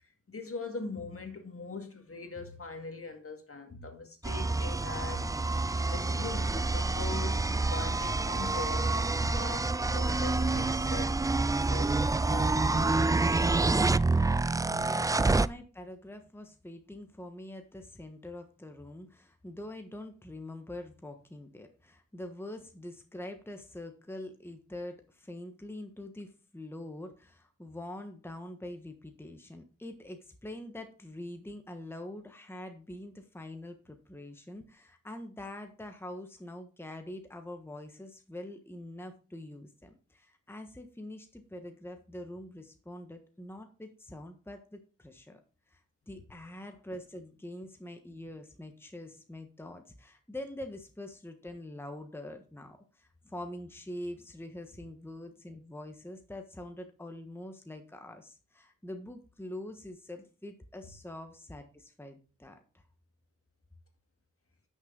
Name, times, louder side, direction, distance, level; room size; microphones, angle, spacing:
voice 1, 0.3-5.3 5.9-11.1 11.7-13.6 14.7-14.8, left 3 dB, 45° left, 2.1 m, -42 dB
sound 1, 4.2-15.5, right 3 dB, 10° right, 0.3 m, -27 dB
voice 2, 14.6-45.4 45.7-62.8, left 1 dB, 5° left, 1.3 m, -44 dB
9.6 x 6.6 x 4.0 m
cardioid pair, 50°, 31 cm